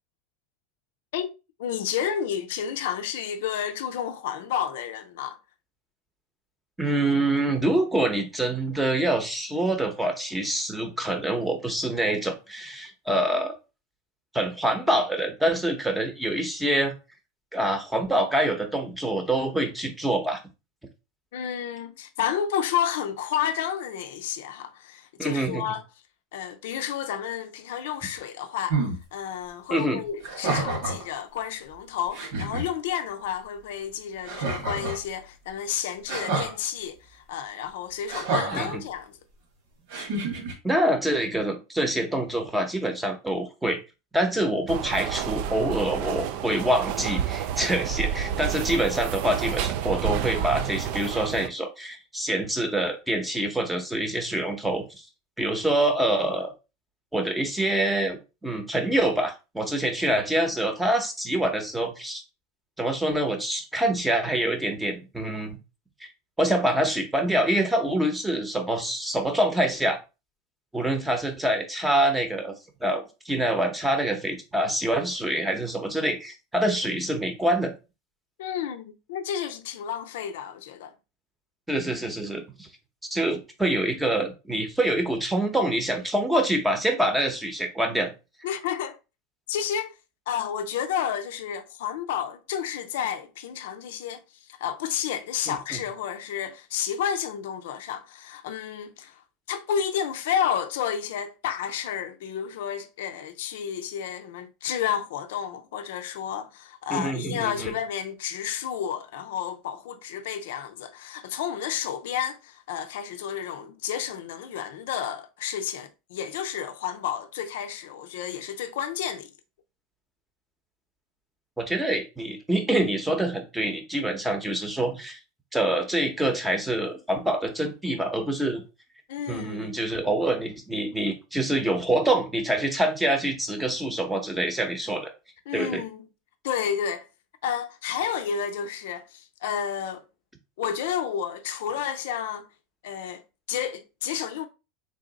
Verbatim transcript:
哎，你觉得你平常是一个注重环保的人吗？嗯，如果你真的要说的话，其实可能我不是那一种，呃，很环保的人，但是可能有一些啊，环保该有的动作都会去做吧。嗯，咱们不说很夸张的那一些哈，就说，嗯哼哼呃，比如说咱们平常用水的话，嗯、会不会嗯哼时常记着关水龙头？然后用电的话，会不会记着就是关一些咱们闲置的电器，呃，然后随手关灯这样子？那这个这些动作的话，基本上都会，但是我不排除偶尔我会忘记这些，但是基本上的话，基本上我都会把这些，比如说像你说闲置的电器或者是一些水龙头，比如说呃我的一些嗯朋友吧，我之前去他家的时候，他洗碗的时候怎么说呢？我看起来还有一点点嗯。我想把它水关掉，因为它无论是什么什么状态下，无论它是在擦那个呃替那碗擦那个肥啊、洗完水还是什么之类，它的水是没关的。嗯，那这就是挺浪费的，我觉得。是是是是是，就会有一个你会有一股冲动，你想冲过去把先把那个水先关掉。其实，呃，我觉得就是环保，正是在平常这些呃不起眼的小事或者是习惯性动作上，嗯，它不一定非要做一些大事儿，比如说呃去一些什么志愿活动，或者说呃嗯嗯一定要去嗯嗯外面植树，然后保护植被这样子，从我们的手边呃开始做这种节省能源的事情，也就是环保最开始我觉得也是最关键的一步。我觉得你你你说的很对，你基本上就是说，这这个才是环保的真谛吧，而不是，嗯，嗯。就是偶尔你你你就是有活动你才去参加去植个树什么之类，像你说的，对不对？嗯，对对，呃，还有一个就是，呃，我觉得我除了像呃节节省用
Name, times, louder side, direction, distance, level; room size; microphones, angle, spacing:
voice 1, 1.1-5.4 21.3-25.8 26.3-28.8 29.1-39.2 78.4-80.9 88.4-89.0 89.5-89.9 90.3-94.2 94.5-99.2 99.5-119.3 129.1-129.8 135.5-136.1 136.4-137.1 137.4-140.0 140.6-142.5 142.8-143.2 143.5-144.5, left 9 dB, 85° left, 0.5 m, -31 dB
voice 2, 6.8-13.6 14.3-16.9 17.5-20.4 25.2-25.7 29.7-30.0 38.5-38.8 40.6-43.8 44.1-55.0 55.4-56.5 57.1-58.2 58.4-62.2 62.8-65.6 66.4-70.0 70.7-72.5 72.8-77.7 81.7-82.7 83.1-88.1 95.5-95.8 106.9-107.7 121.6-125.2 125.5-128.6 129.3-135.1 135.5-135.8, right 1 dB, 5° right, 0.8 m, -26 dB
sound 1, 28.7-29.0 30.2-31.1 31.7-31.8 32.1-32.7 34.2-35.0 36.1-36.5 38.1-38.8 39.9-40.5, right 3 dB, 75° right, 1.6 m, -28 dB
sound 2, 44.7-51.5, right 9 dB, 60° right, 0.3 m, -30 dB
3.6 x 2.5 x 3.9 m
supercardioid pair, 145°, 0 cm